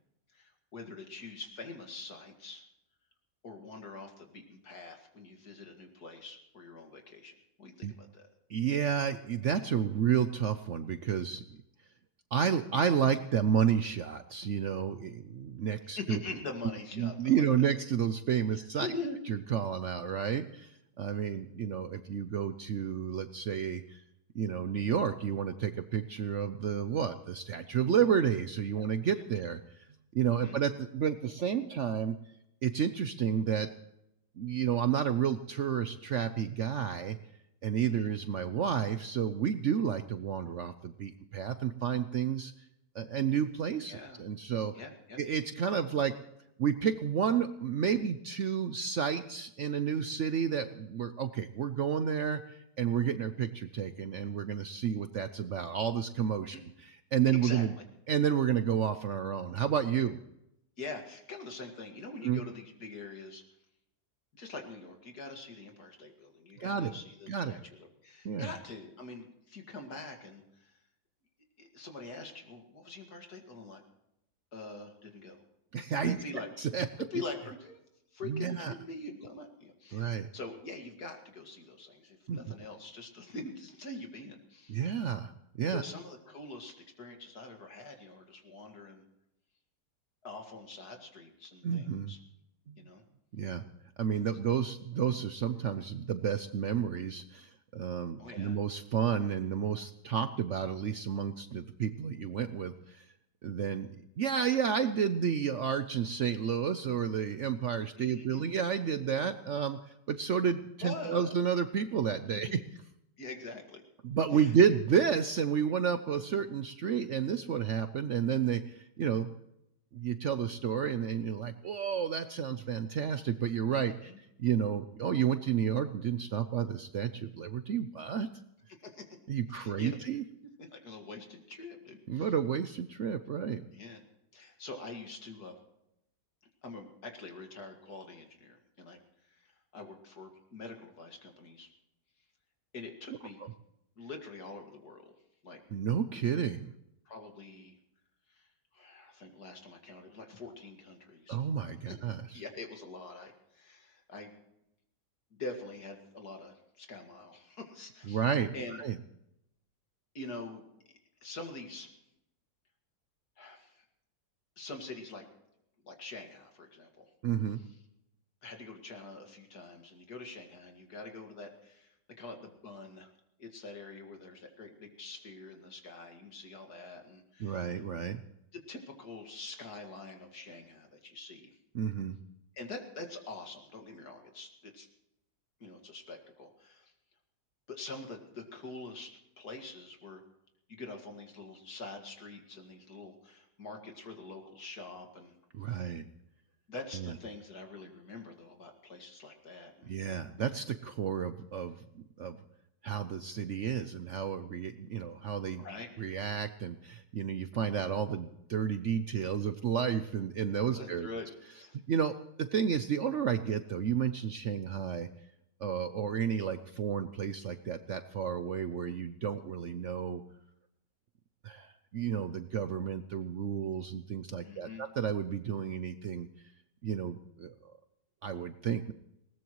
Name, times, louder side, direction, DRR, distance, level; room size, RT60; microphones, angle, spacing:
voice 1, 0.3-2.6 3.4-8.2 15.8-17.5 18.5-19.2 28.8-28.9 30.4-30.6 37.9-38.1 43.9-44.2 44.7-45.2 56.5-56.6 57.3-57.7 60.8-63.4 64.4-70.7 71.6-73.8 74.5-75.4 76.1-76.5 77.1-77.8 78.1-84.9 85.7-89.0 90.2-92.2 92.8-93.0 98.2-98.6 108.0-108.6 110.8-111.4 112.5-112.6 113.2-113.8 114.3-114.5 123.7-124.2 128.7-129.2 129.6-130.0 130.6-132.3 133.7-134.0 134.3-135.6 136.6-139.0 139.3-141.7 142.7-143.4 144.0-145.1 145.4-145.6 147.1-147.8 148.3-148.5 148.7-151.4 151.9-152.0 152.3-154.3 155.3-158.3 158.5-158.8 160.1-160.6 161.2-161.9 163.4-163.8 164.6-165.2 165.8-167.1 168.4-173.1 173.4-177.8 178.5-181.6 182.6-184.9 185.6-186.9 187.7-189.1 189.4-190.2 190.7-195.3 195.7-195.9 196.7-200.0 205.6-206.2 210.7-211.3 211.6-211.8 224.4-224.8, left 3 dB, 65° left, 4 dB, 2.5 m, -45 dB
voice 2, 8.5-11.4 12.3-16.2 17.0-18.9 19.3-24.0 24.3-29.6 30.1-32.2 32.6-33.7 34.4-37.2 37.6-42.5 42.9-44.7 45.2-46.1 46.6-57.7 58.1-60.2 62.2-62.4 66.6-66.9 67.3-67.5 68.2-68.5 75.7-76.2 76.6-76.9 78.2-78.7 79.9-80.3 82.3-82.4 84.7-85.3 85.6-85.8 91.6-92.1 92.7-92.9 93.3-93.6 94.0-103.0 103.4-112.6 114.0-119.3 119.9-124.1 124.4-128.3 129.3-130.2 132.1-133.6 143.4-143.5 145.7-146.7 151.3-152.2 158.1-159.0 167.2-167.6 177.4-178.2 181.7-182.2 195.5-196.1 196.9-197.1 199.8-201.8 202.2-202.4 202.8-205.6 206.0-211.1 211.9-215.1 215.6-220.2 221.4-226.3 226.8-227.5 228.2-228.9, right 8 dB, 60° right, 10 dB, 0.8 m, -31 dB
20.5 x 18.5 x 3.1 m, 0.81 s
omnidirectional pair, 1.8 m